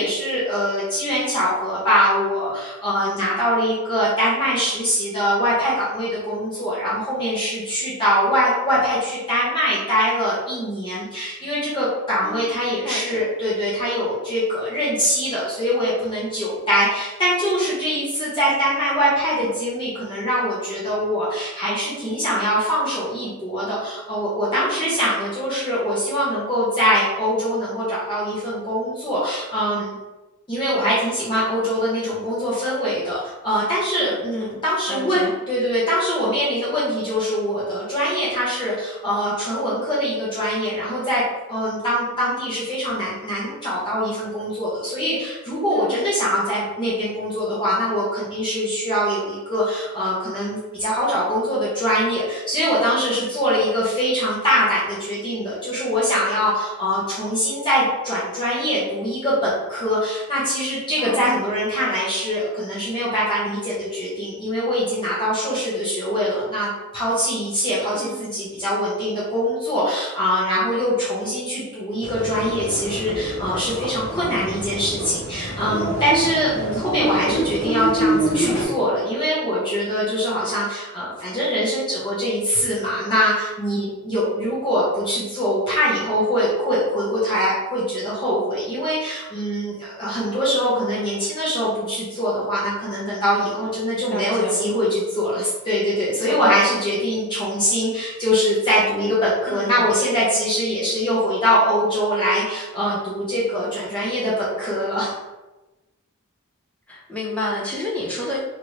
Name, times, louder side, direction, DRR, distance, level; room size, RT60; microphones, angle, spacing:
voice 1, 0.0-29.9 30.5-41.2 41.5-105.1, equal, 20° left, -9 dB, 0.9 m, -23 dB
voice 2, 12.2-12.6 12.8-13.3 24.6-24.9 34.0-34.6 34.9-35.3 45.7-46.1 61.0-61.4 67.9-68.4 93.6-93.7 94.1-94.7 96.4-96.6 99.5-99.9 106.9-108.4, left 1 dB, 5° left, -5 dB, 0.5 m, -31 dB
sound 1, 72.0-78.6, right 1 dB, 75° left, 0.9 m, -26 dB
3.0 x 2.6 x 3.1 m, 1.1 s
head